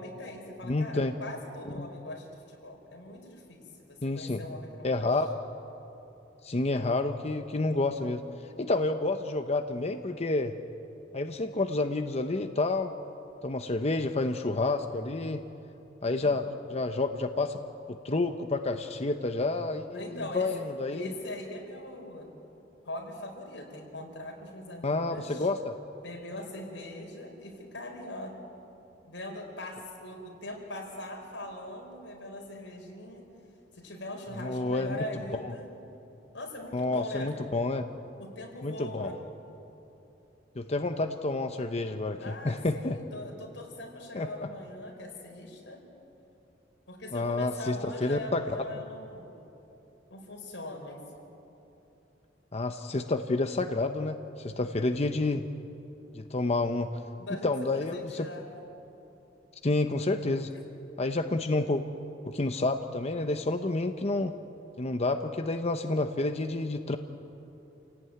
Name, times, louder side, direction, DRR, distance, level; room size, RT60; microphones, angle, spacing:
voice 1, 0.0-3.6 3.9-5.0 16.2-16.3 19.9-20.5 20.9-22.3 22.8-25.5 26.0-28.4 29.0-33.2 33.7-35.7 36.3-37.4 38.2-39.1 42.2-45.8 46.9-49.4 50.1-51.0 57.2-58.5, left 1 dB, 90° left, 1 dB, 4.9 m, -41 dB
voice 2, 0.6-1.1 1.7-1.9 4.0-4.4 4.8-5.3 6.4-10.5 11.1-12.9 13.4-15.4 16.0-16.4 16.7-17.6 17.9-21.1 24.8-25.7 34.4-35.0 35.3-35.5 36.7-37.8 38.6-39.1 40.6-43.0 44.1-44.5 47.1-48.8 52.5-55.4 56.1-57.0 57.4-58.3 59.6-60.5 61.0-61.8 62.2-64.3 64.8-67.0, left 2 dB, 35° left, 7 dB, 0.8 m, -29 dB
28.5 x 17.0 x 9.5 m, 2.9 s
head